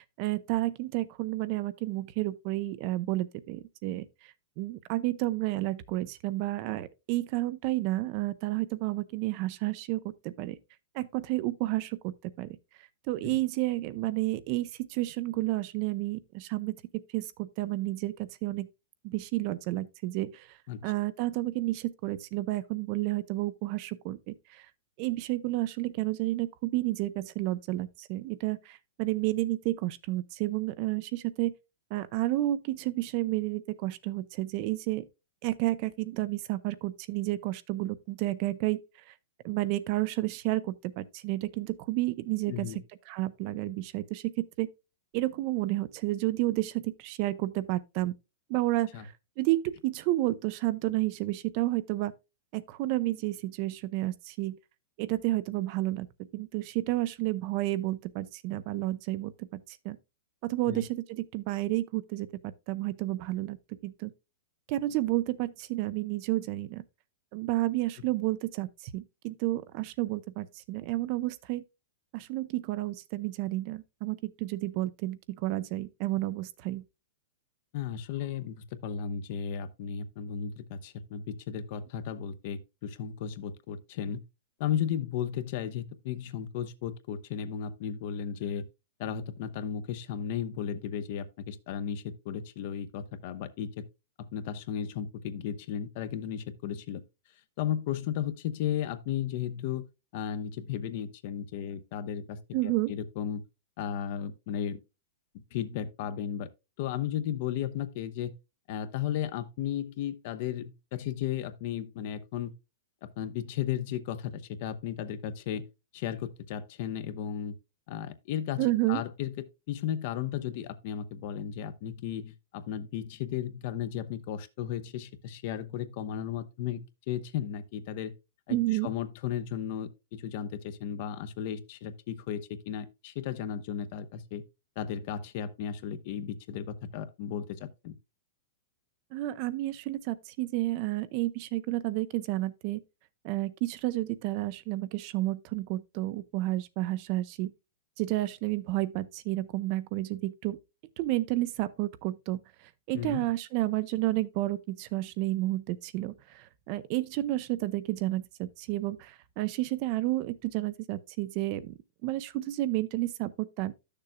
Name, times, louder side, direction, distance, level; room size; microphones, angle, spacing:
voice 1, 0.0-10.6 10.9-12.6 13.1-18.7 19.0-20.6 20.8-24.7 25.0-31.5 31.9-35.0 35.4-38.8 39.4-44.7 45.1-48.2 48.5-52.1 52.5-54.6 55.0-60.0 60.4-64.1 64.7-66.8 67.3-71.6 72.1-76.9 102.5-102.9 118.6-119.0 128.5-128.9 139.1-142.8 143.2-147.5 148.0-150.6 151.0-152.4 152.9-163.7, right 17 dB, 45° right, 0.5 m, -31 dB
voice 2, 42.5-42.8 48.9-49.0 60.7-60.8 77.7-84.2 84.6-88.6 89.0-93.8 94.2-97.0 97.6-99.9 100.1-103.4 103.8-104.8 105.5-106.5 106.8-108.3 108.7-112.5 113.0-115.7 115.9-117.6 117.9-119.3 119.7-128.1 128.5-134.4 134.8-137.9 152.9-153.3, left 9 dB, 50° left, 0.8 m, -35 dB
11.5 x 6.8 x 2.2 m
hypercardioid pair, 140°, 0 cm